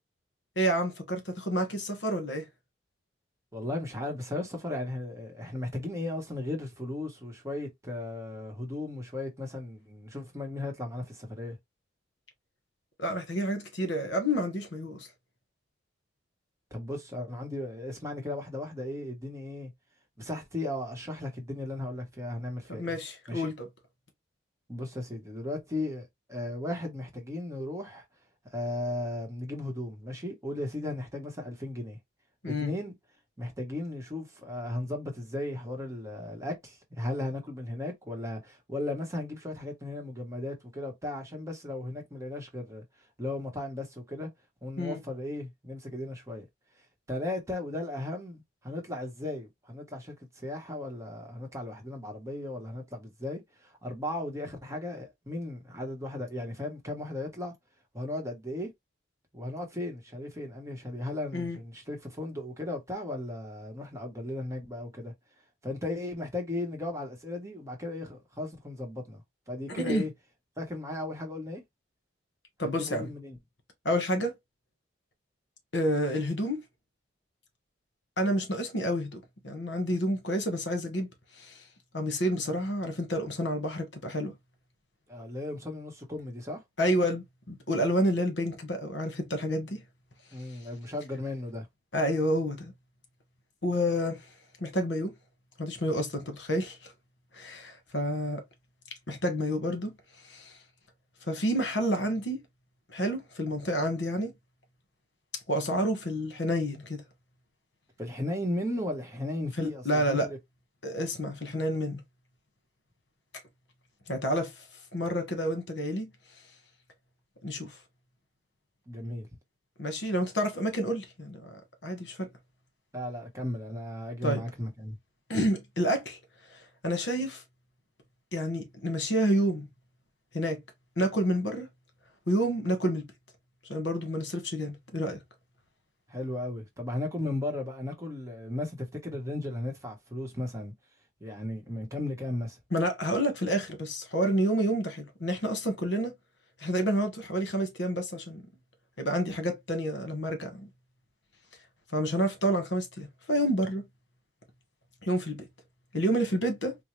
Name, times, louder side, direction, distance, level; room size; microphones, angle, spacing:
voice 1, 0.6-2.5 13.0-15.1 22.7-23.7 32.4-32.7 44.8-45.0 61.3-61.6 69.7-70.0 72.6-73.1 73.8-74.4 75.7-76.6 78.2-81.1 81.5-81.6 81.9-84.3 86.8-89.8 91.9-92.7 93.6-94.2 94.6-95.1 95.6-96.9 97.3-98.4 99.1-99.9 100.3-100.5 101.3-102.4 102.9-104.3 105.5-107.0 109.6-110.3 110.8-112.0 114.1-114.5 114.9-116.1 117.4-117.8 119.8-122.3 124.2-124.4 125.3-126.2 126.8-127.4 128.3-129.7 130.3-130.6 131.0-131.7 132.3-133.1 133.7-135.2 142.7-146.1 146.6-148.4 149.0-150.7 151.9-153.8 155.0-155.4 155.9-156.8, equal, 65° left, 1.1 m, -29 dB
voice 2, 3.5-11.6 16.7-19.7 20.2-23.0 23.3-23.5 24.7-28.0 28.4-32.0 32.4-33.0 33.4-44.3 44.6-46.4 47.1-57.5 57.9-58.7 59.3-65.1 65.6-70.1 70.6-71.6 72.6-73.4 85.1-86.6 90.3-91.7 108.0-110.4 118.9-119.3 122.9-125.0 136.1-140.7 141.2-142.6, left 1 dB, 15° right, 0.9 m, -36 dB
4.4 x 2.0 x 3.0 m
head